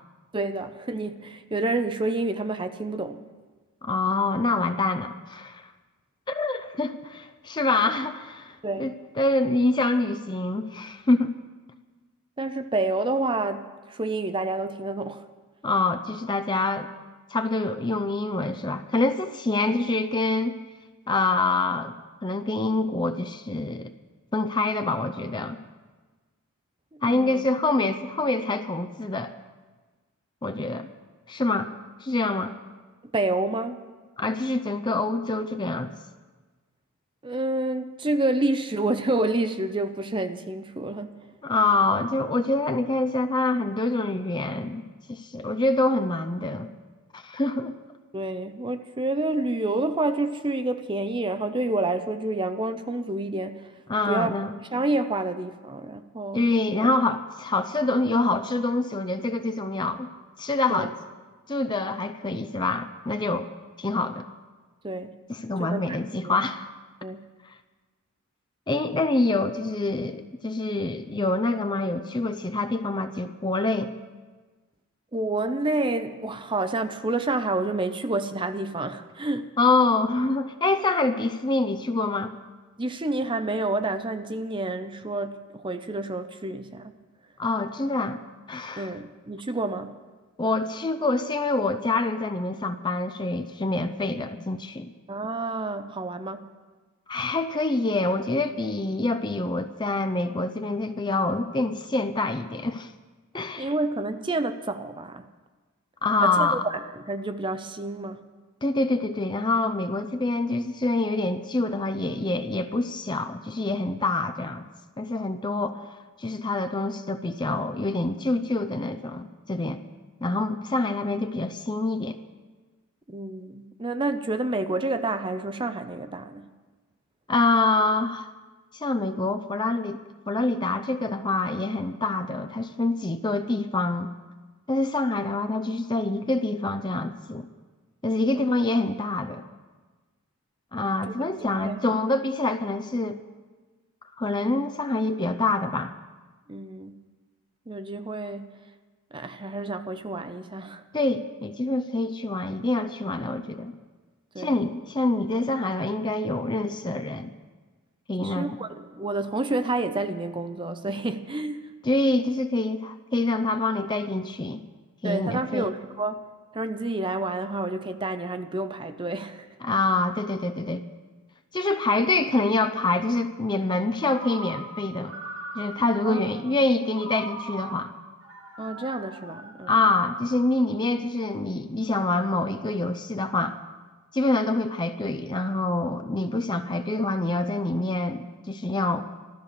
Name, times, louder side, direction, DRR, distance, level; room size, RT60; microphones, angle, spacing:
voice 1, 0.3-3.3 8.6-8.9 12.4-15.2 26.9-27.4 33.1-33.8 37.2-41.2 48.1-53.7 54.0-56.5 56.8-56.9 60.7-60.9 64.8-65.1 65.6-66.4 67.0-67.3 75.1-79.5 82.8-86.9 88.7-89.9 95.1-96.5 103.6-105.3 106.2-108.2 120.3-120.4 123.1-126.5 141.1-141.2 141.4-141.8 146.5-147.0 147.7-148.5 149.1-150.8 154.3-154.6 158.2-161.6 165.0-166.2 166.5-169.5 176.1-176.2 178.6-179.8, right 2 dB, 20° right, 10 dB, 0.6 m, -29 dB
voice 2, 3.8-5.7 6.3-11.3 15.6-16.9 17.3-20.6 21.1-21.9 22.2-23.9 24.3-25.6 27.0-29.3 30.4-30.9 31.3-31.7 32.0-32.5 34.2-35.9 41.4-46.7 47.1-47.8 53.9-54.5 56.3-60.1 60.4-60.9 61.5-63.5 63.8-64.2 65.3-66.7 67.5-67.6 68.7-73.9 79.6-82.3 87.4-88.2 88.5-89.0 90.4-94.9 97.1-102.9 103.3-103.7 106.0-106.6 108.6-114.7 115.0-119.8 120.2-122.2 127.3-128.3 128.7-130.0 130.3-134.1 134.7-137.5 138.0-139.4 140.7-143.2 144.2-145.9 150.9-153.7 154.4-157.3 158.1-158.6 161.8-164.6 165.0-165.7 169.6-170.8 171.5-175.2 175.5-177.9 179.7-183.6 184.1-189.1, left 2 dB, 20° left, 8 dB, 0.5 m, -26 dB
Ringtone, 174.0-176.1 176.9-180.3, right 1 dB, 85° right, 4.2 m, -40 dB
14.5 x 13.5 x 6.7 m, 1.3 s
head